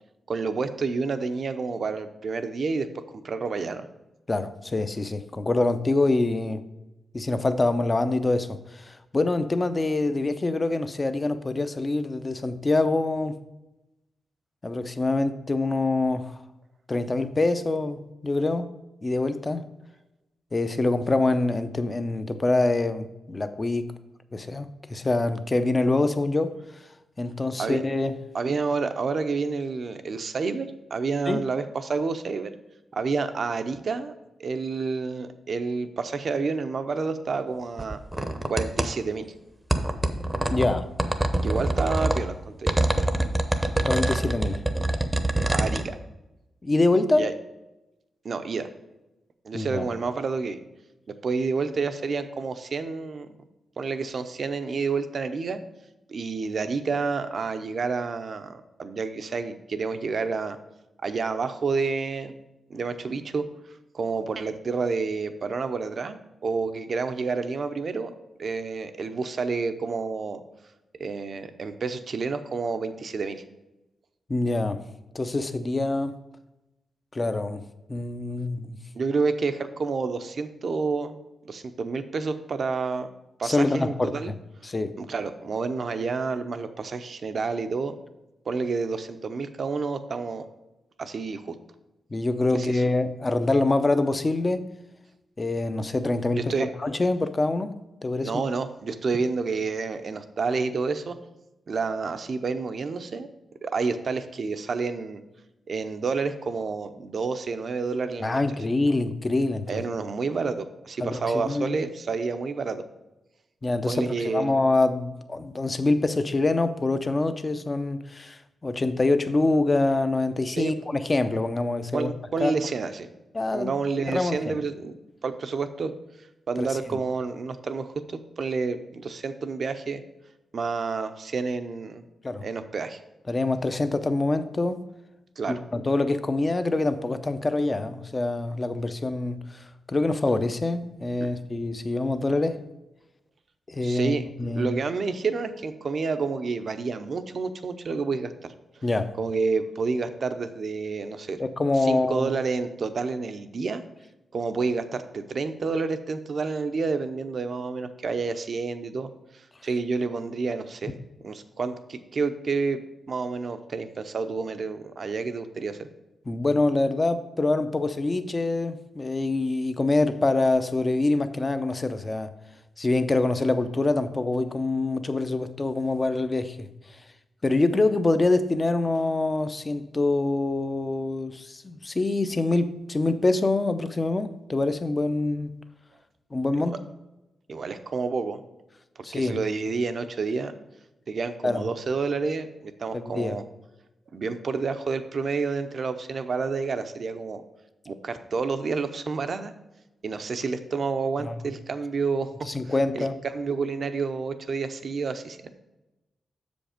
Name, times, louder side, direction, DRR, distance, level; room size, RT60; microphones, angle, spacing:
voice 1, 0.3-3.8 27.6-27.8 28.3-32.5 32.9-34.1 34.4-38.0 38.5-39.3 41.4-42.8 45.5-46.0 47.2-47.3 48.2-48.7 49.4-50.6 51.2-53.3 53.8-55.6 56.1-60.6 61.0-62.4 62.7-63.4 63.9-68.1 68.4-70.4 71.0-73.4 79.0-81.2 81.4-83.1 83.4-84.3 85.0-88.0 88.5-90.4 91.0-91.5 92.5-92.8 96.3-96.7 98.2-101.2 101.7-103.3 103.6-105.2 105.7-108.4 109.7-112.8 113.9-114.6 120.6-120.7 121.9-123.1 123.5-124.9 125.2-125.9 126.5-130.0 130.5-132.0 132.4-133.0 135.4-135.6 141.2-141.3 143.8-144.2 144.6-148.3 149.2-151.4 151.8-153.8 154.3-159.1 159.6-160.9 161.2-162.8 163.1-165.9 186.6-186.7 187.5-188.4 189.1-190.5 191.1-193.4 194.1-197.4 197.9-199.5 200.0-202.3 202.9-203.0 203.3-205.5, right 4 dB, 55° right, 9 dB, 0.6 m, -29 dB
voice 2, 4.3-6.6 7.1-13.4 14.6-16.4 16.9-18.7 19.0-19.6 20.5-23.9 24.3-26.5 27.2-28.2 31.3-31.4 40.5-40.9 43.8-44.6 46.6-47.2 49.5-49.9 74.3-74.8 75.1-76.2 77.1-78.8 83.4-84.3 84.6-85.0 92.1-94.7 95.4-97.7 98.0-98.3 108.2-109.8 111.0-111.8 113.6-122.1 122.4-122.5 123.3-123.8 124.1-124.6 126.6-127.0 132.2-132.5 133.3-134.8 135.5-142.6 143.7-144.8 148.8-149.1 151.4-152.3 166.3-172.3 172.8-176.7 177.4-185.5 186.3-186.7 189.0-189.4 191.4-191.6 192.9-193.4 201.2-201.4 202.4-203.2, left 2 dB, 25° left, 11 dB, 0.6 m, -25 dB
sound 1, 37.8-38.9 39.7-42.2 42.7-45.8, right 1 dB, 15° right, 0.7 m, -25 dB
6.9 x 5.2 x 5.0 m, 0.97 s
cardioid pair, 100°, 0 cm